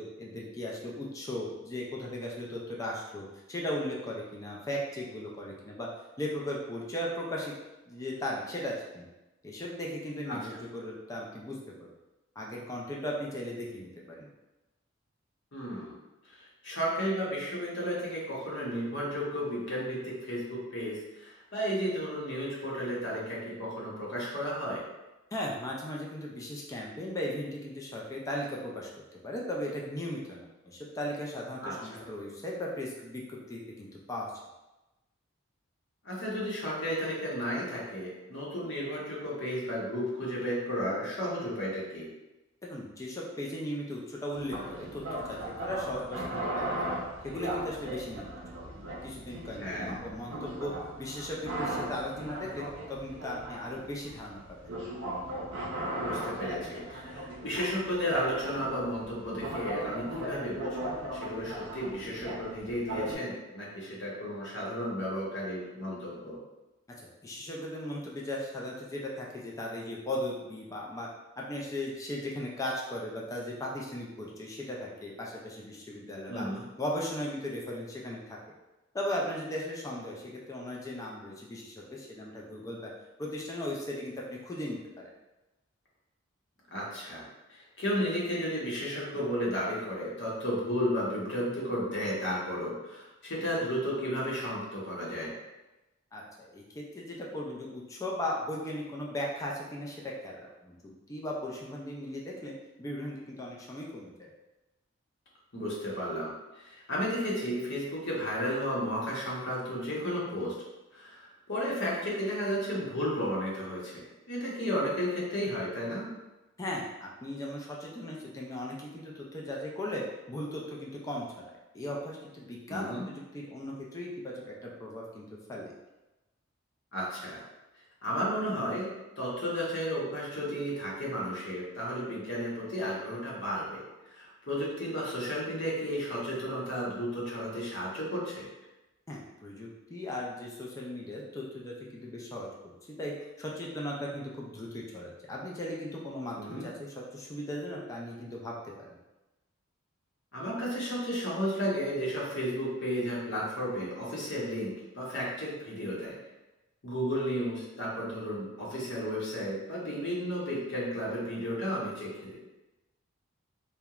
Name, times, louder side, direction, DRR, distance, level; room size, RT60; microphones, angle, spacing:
voice 1, 0.0-5.9 6.2-7.5 7.9-9.1 9.4-11.9 12.4-14.3 25.3-28.9 29.2-34.3 42.6-46.9 47.2-48.3 49.0-50.7 51.0-54.7 67.2-71.1 71.4-76.5 76.8-78.4 78.9-82.9 83.2-85.1 96.1-100.7 101.1-104.3 116.6-125.2 125.5-125.7 139.1-142.5 143.0-148.5 148.9-149.0, left 1 dB, 15° left, -2 dB, 0.4 m, -37 dB
voice 2, 15.5-15.9 16.3-24.8 31.6-32.0 36.0-42.1 49.6-50.0 56.0-66.4 76.3-76.6 86.7-87.2 87.5-95.3 105.5-106.3 106.6-110.5 110.9-116.1 122.7-123.1 126.9-127.4 128.0-138.5 146.3-146.7 150.3-156.1 156.8-162.4, equal, 65° left, -5 dB, 0.8 m, -33 dB
sound 1, 44.3-63.2, right 1 dB, 70° right, 0.5 m, -38 dB
2.9 x 2.1 x 2.3 m, 1.0 s
head